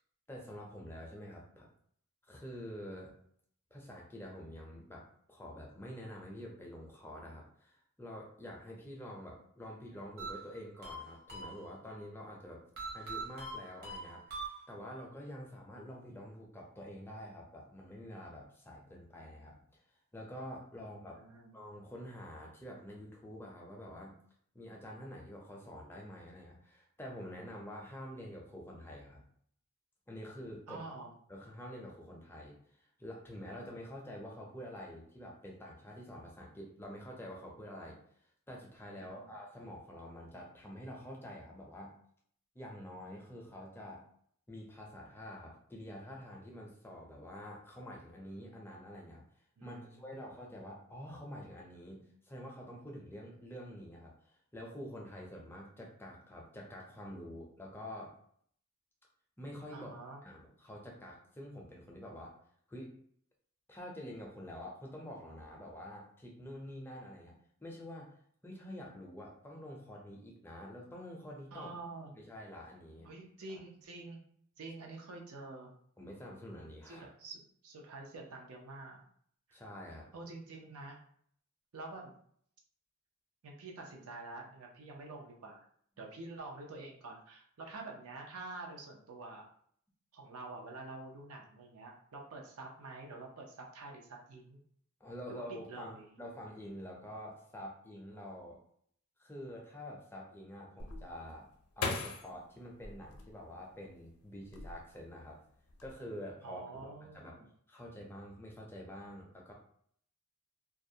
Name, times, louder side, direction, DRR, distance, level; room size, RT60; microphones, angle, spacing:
voice 1, 0.3-1.7 2.2-3.1 3.7-12.6 12.9-19.6 20.1-21.2 21.5-24.2 24.5-29.2 30.1-30.8 31.3-38.0 38.5-41.9 42.6-44.1 44.5-49.3 49.6-58.1 59.4-59.9 60.2-62.3 62.7-62.9 63.7-67.3 67.6-68.2 68.4-71.7 72.1-73.1 73.5-73.6 76.0-77.1 79.5-80.1 95.0-98.6 99.2-101.5 101.8-105.4 105.8-107.3 107.7-109.5, equal, 10° left, -2 dB, 0.4 m, -47 dB
sound 1, 10.2-12.0 12.8-15.0, right 3 dB, 45° right, 0.8 m, -43 dB
voice 2, 21.1-21.5 30.7-31.1 39.0-39.3 49.6-50.2 59.7-60.2 71.5-72.1 73.0-74.2 74.6-75.7 76.8-79.0 79.5-79.6 80.1-81.0 81.7-82.1 83.4-85.7 86.0-89.5 90.1-94.6 95.3-95.4 95.7-96.1 106.4-107.5, right 3 dB, 85° right, 0 dB, 0.6 m, -47 dB
sound 2, 100.8-103.9 104.4-105.2 105.5-105.9, left 3 dB, 90° left, 0.4 m, -40 dB
2.3 x 2.0 x 2.6 m, 0.64 s
head